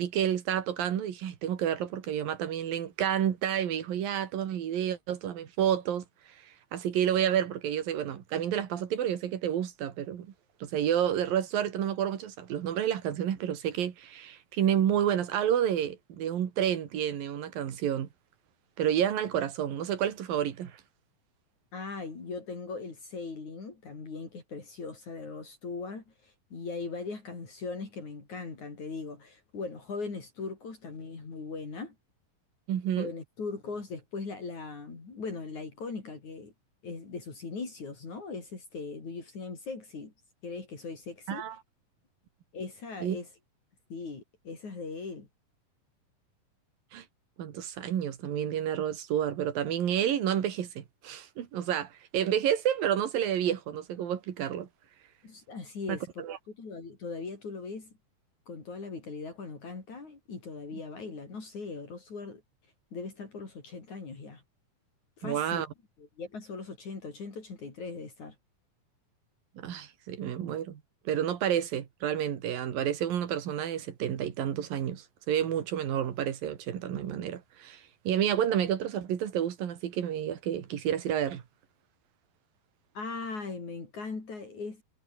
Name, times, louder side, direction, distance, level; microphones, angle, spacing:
voice 1, 0.0-6.0 6.7-10.3 10.6-18.1 18.8-20.8 32.7-33.1 41.3-41.6 43.0-43.2 46.9-47.0 47.4-54.7 55.9-56.4 65.2-65.7 69.6-70.8 71.1-81.4, right 10 dB, 85° right, 3.9 m, -30 dB
voice 2, 21.7-31.9 33.0-36.5 36.8-40.1 40.4-41.4 42.5-43.3 43.9-45.3 55.2-56.3 56.5-57.9 58.5-62.4 62.9-64.4 65.2-65.6 66.0-68.4 82.9-84.8, left 4 dB, 55° left, 6.6 m, -39 dB
omnidirectional pair, 4.0 m